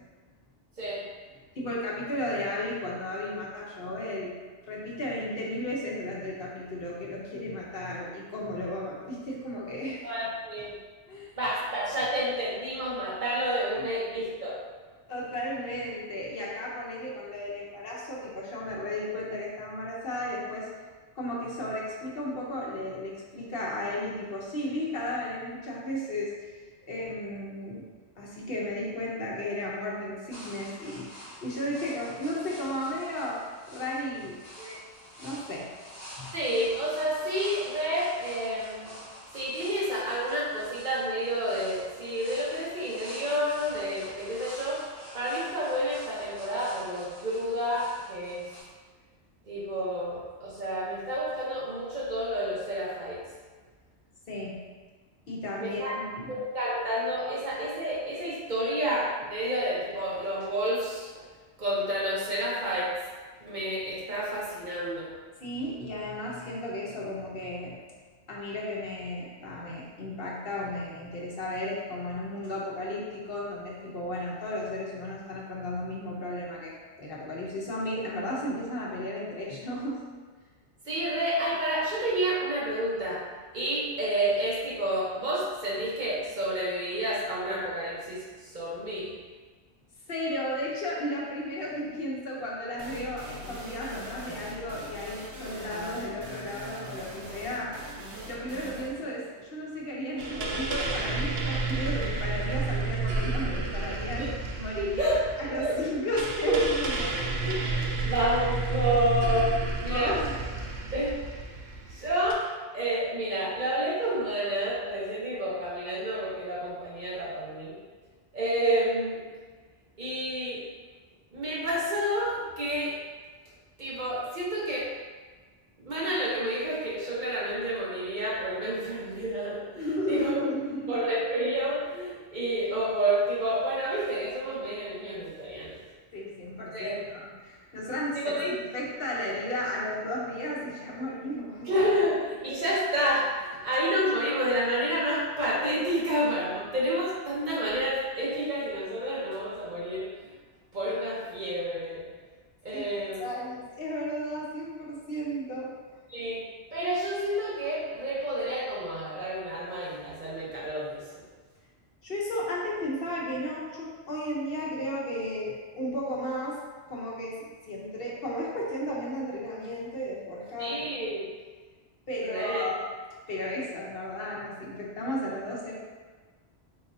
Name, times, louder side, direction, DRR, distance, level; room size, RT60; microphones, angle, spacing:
voice 1, 1.6-4.3 4.7-10.1 11.1-11.3 13.8-13.9 15.1-20.7 21.1-26.6 26.9-27.8 28.2-34.4 35.2-35.7 36.2-36.3 54.3-54.6 55.3-56.4 65.4-67.8 68.3-76.7 77.0-80.0 90.1-97.7 98.3-107.2 107.7-107.9 109.8-110.3 129.7-131.0 136.1-138.3 138.7-141.7 152.7-152.9 153.2-155.7 162.0-166.6 166.9-170.9 172.1-172.8 173.3-175.7, left 1 dB, 60° left, -4 dB, 1.0 m, -34 dB
voice 2, 10.0-10.7 11.3-14.6 34.6-34.8 36.3-38.9 39.3-44.8 45.1-48.4 49.5-53.2 55.6-55.9 56.3-61.1 61.6-62.9 63.4-65.1 80.9-83.2 83.5-89.1 104.2-104.3 104.7-105.2 105.5-105.8 106.5-106.6 107.4-110.2 110.9-111.2 111.9-112.4 112.7-117.8 118.3-119.2 120.0-120.6 121.3-122.9 123.8-124.9 125.8-130.5 130.9-135.8 136.7-137.0 138.1-138.5 141.7-150.3 150.7-152.0 152.6-153.3 156.1-156.4 156.7-161.2 170.6-171.2 172.2-172.6, equal, 45° right, -6 dB, 1.0 m, -29 dB
sound 1, 30.3-48.6, equal, 20° left, 1.4 m, -47 dB
Hardstyle FL Studio Fail + Vital Test, 92.8-100.2, equal, 90° right, 1.1 m, -42 dB
sound 2, 100.2-112.3, right 3 dB, 70° right, 0.8 m, -31 dB
4.1 x 3.9 x 2.6 m, 1.4 s
omnidirectional pair, 1.1 m